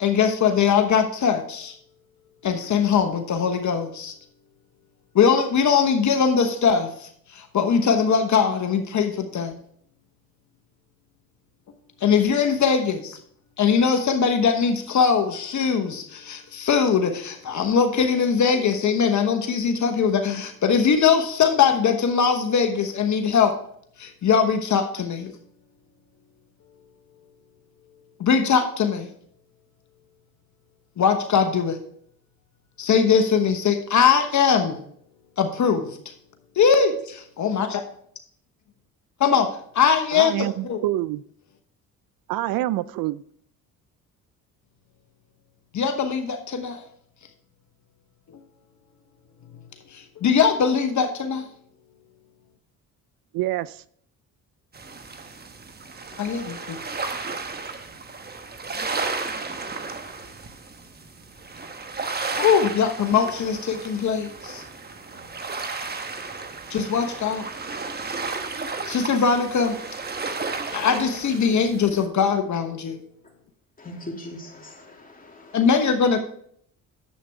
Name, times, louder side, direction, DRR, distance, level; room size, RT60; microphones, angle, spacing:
voice 1, 0.0-1.8 2.4-4.1 5.1-9.5 12.0-13.2 13.6-23.6 24.0-25.3 28.2-29.1 31.0-31.8 32.8-34.8 35.4-36.0 36.6-37.8 39.2-39.5 39.7-40.8 45.7-46.8 49.9-51.4 56.2-56.8 62.4-64.6 66.7-67.5 68.9-69.8 70.7-73.0 75.5-76.2, left 6 dB, 50° left, 6 dB, 1.1 m, -21 dB
voice 2, 40.1-41.2 42.3-43.2 53.3-53.8, right 15 dB, 65° right, 18 dB, 0.5 m, -26 dB
Soft Wave for relaxation - Japan Setouchi, 54.7-72.0, right 4 dB, 25° right, 1.2 m, -33 dB
voice 3, 73.8-75.9, left 1 dB, 20° left, 0 dB, 2.9 m, -40 dB
10.0 x 7.6 x 3.5 m, 0.64 s
supercardioid pair, 70°, 37 cm